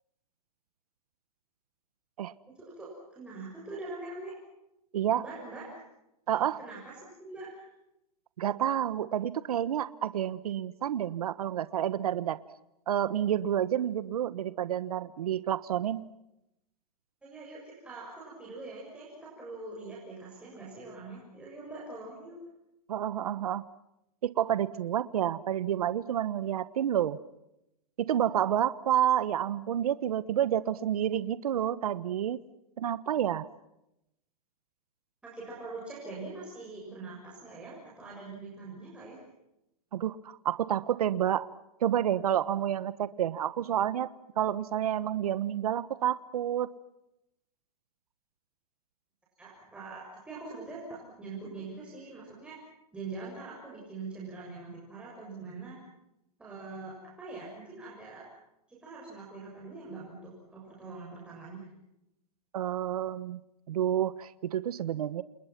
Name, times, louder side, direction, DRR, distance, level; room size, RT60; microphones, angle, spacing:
voice 1, 2.6-4.3 5.2-5.8 6.6-7.7 17.2-22.4 35.2-39.2 49.4-52.6 52.9-55.8 56.4-58.3 58.8-61.7, right 3 dB, 5° right, -6 dB, 7.0 m, -43 dB
voice 2, 4.9-5.3 6.3-6.6 8.4-12.4 12.9-16.1 22.9-23.7 24.2-27.2 28.0-32.4 32.8-33.5 39.9-41.5 41.8-44.1 44.4-46.7 62.5-63.4 63.7-65.2, right 10 dB, 70° right, 15 dB, 1.2 m, -29 dB
29.5 x 28.5 x 6.0 m, 0.86 s
hypercardioid pair, 170°, 20 cm